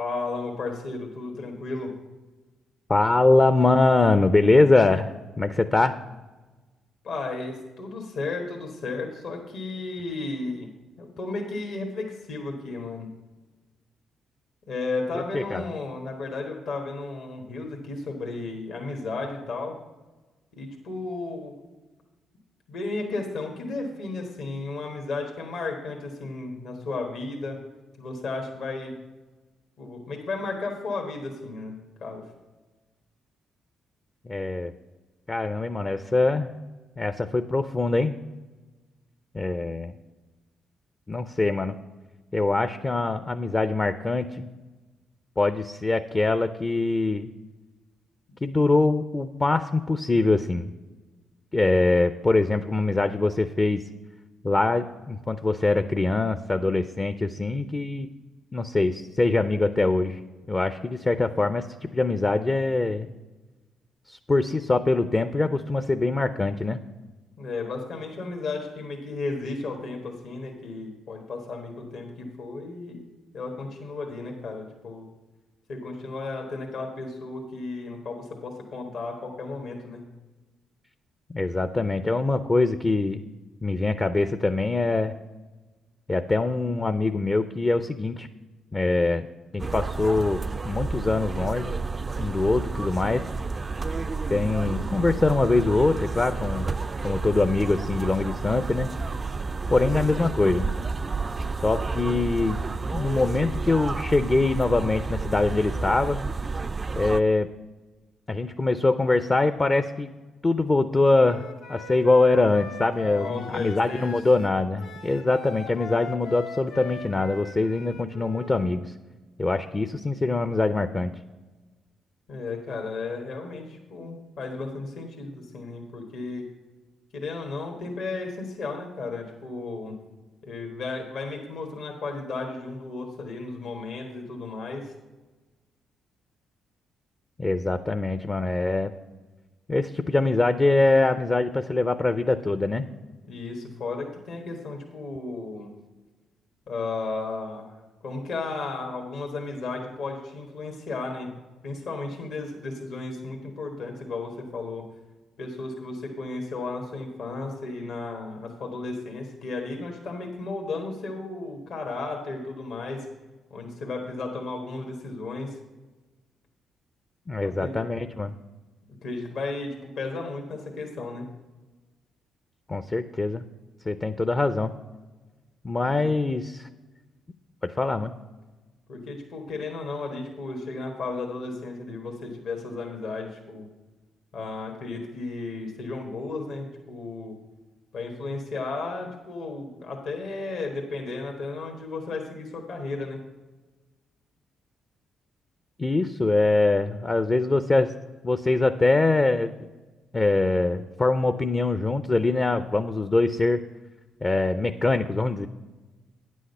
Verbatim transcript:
Fala, meu parceiro, tudo tranquilo? Fala, mano, beleza? Como é que você tá? Paz, tudo certo, tudo certo, só que eu tô meio que reflexivo aqui, mano. É, eu Por tava vendo, quê, cara? um- na verdade, eu tava vendo um reels aqui sobre amizade e tal, e tipo, veio a questão, o que define, assim, uma amizade que é marcante, assim, na sua vida, que você acha que vai, como é que vai marcar a sua vida, assim, né, caso? É, caramba, hein, mano, essa, essa foi profunda, hein? Não sei, mano. Eu acho que uma amizade marcante pode ser aquela que, que durou o máximo possível, assim. É, por exemplo, uma amizade que você fez lá enquanto você era criança, adolescente, assim, que, não sei, seja amigo até hoje. Eu acho que, de certa forma, esse tipo de amizade é por si só pelo tempo já costuma ser bem marcante, né? É basicamente uma amizade que meio que resiste ao tempo, assim, né? Que pode passar meio que o tempo que foi e ela continua ali, né, cara? Tipo, você continua tendo aquela pessoa que, no qual você possa contar a qualquer momento, né? Exatamente. É uma coisa que me vem à cabeça também é, é até um amigo meu que é o seguinte, é, a gente passou muitos anos longe, um do outro e tudo mais, tem conversando uma vez ou outra, é claro, com, como todo amigo assim de longa distância, né? Porém não é a mesma coisa. Só que no momento que eu cheguei novamente na cidade onde ele estava, a gente começou a conversar e parece que tudo voltou a, a ser igual era antes, sabe? Aos A velhos amizade não tempos. mudou nada. Exatamente, a amizade não mudou absolutamente nada. Vocês ainda continuam muito amigos. Eu acho que isso sim seria uma amizade marcante. É, cara, é realmente, tipo, faz bastante sentido, assim, né? Porque, querendo ou não, o tempo é essencial, né, cara? Tipo, ele vai, vai meio que mostrando a qualidade de um do outro ali nos momentos e tudo mais. Exatamente, mano. É... Esse tipo de amizade é amizade para se levar para a vida toda, né? E isso, fora que tem a questão, tipo, ah, como que a, algumas amizades podem te influenciar, né? Principalmente em des- decisões muito importantes, igual você falou, pessoas que você conheceu lá na sua infância e na, na sua adolescência, que é ali que onde está meio que moldando o seu caráter e tudo mais, onde você vai precisar tomar algumas decisões. Eu acredito, Exatamente, mano. eu acredito que vai, tipo, pesa muito nessa questão, né? Com certeza. Você tem toda a razão. Mas pode falar, mano. Porque, tipo, querendo ou não, ali, tipo, chega na fase da adolescência ali, você tiver essas amizades, tipo, ah, acredito que sejam boas, né? Tipo, vai influenciar, tipo, até dependendo, até onde você vai seguir sua carreira, né? Isso é, às vezes você, vocês até é, formam uma opinião juntos ali, né? Ah, vamos os dois ser é, mecânicos, vamos dizer.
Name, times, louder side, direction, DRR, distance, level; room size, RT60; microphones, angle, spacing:
voice 1, 0.0-1.9 7.0-10.7 11.0-13.1 14.7-19.7 20.5-21.5 22.7-27.6 28.0-28.9 29.8-32.2 67.4-73.0 73.3-75.1 75.7-80.0 113.0-114.0 122.3-126.4 127.1-130.0 130.4-134.9 143.3-145.7 146.7-151.3 151.6-154.8 155.4-163.0 163.5-165.6 167.4-167.7 169.0-171.2 175.8-176.1 178.9-183.7 184.3-187.4 187.9-193.2, left 3 dB, 70° left, 1 dB, 1.4 m, -34 dB
voice 2, 2.9-5.1 5.4-6.0 15.1-15.7 34.2-34.7 35.3-36.5 37.0-38.1 39.3-39.9 41.1-41.8 42.3-44.5 45.4-47.3 48.4-50.7 51.5-53.8 54.4-58.1 58.5-60.2 60.5-63.1 64.1-66.8 81.3-83.2 83.6-85.1 86.1-88.3 88.7-89.3 89.5-91.8 92.2-93.3 94.3-96.7 97.0-98.9 99.7-100.7 101.6-102.6 102.9-106.2 107.0-107.5 108.3-110.1 110.4-118.9 119.4-121.2 137.4-138.9 139.7-142.9 167.3-168.3 172.7-173.4 173.9-174.7 175.6-176.7 177.6-178.1 195.8-197.9 198.2-199.7 200.1-203.6 204.2-205.5, left 3 dB, 30° left, 9 dB, 0.5 m, -23 dB
sound 1, 89.6-107.2, right 4 dB, 35° right, 0.3 m, -31 dB
Wind instrument woodwind instrument, 111.1-118.7, left 4 dB, 90° left, 1.2 m, -40 dB
9.6 x 6.3 x 5.4 m, 1.2 s
supercardioid pair, 60°, 0 cm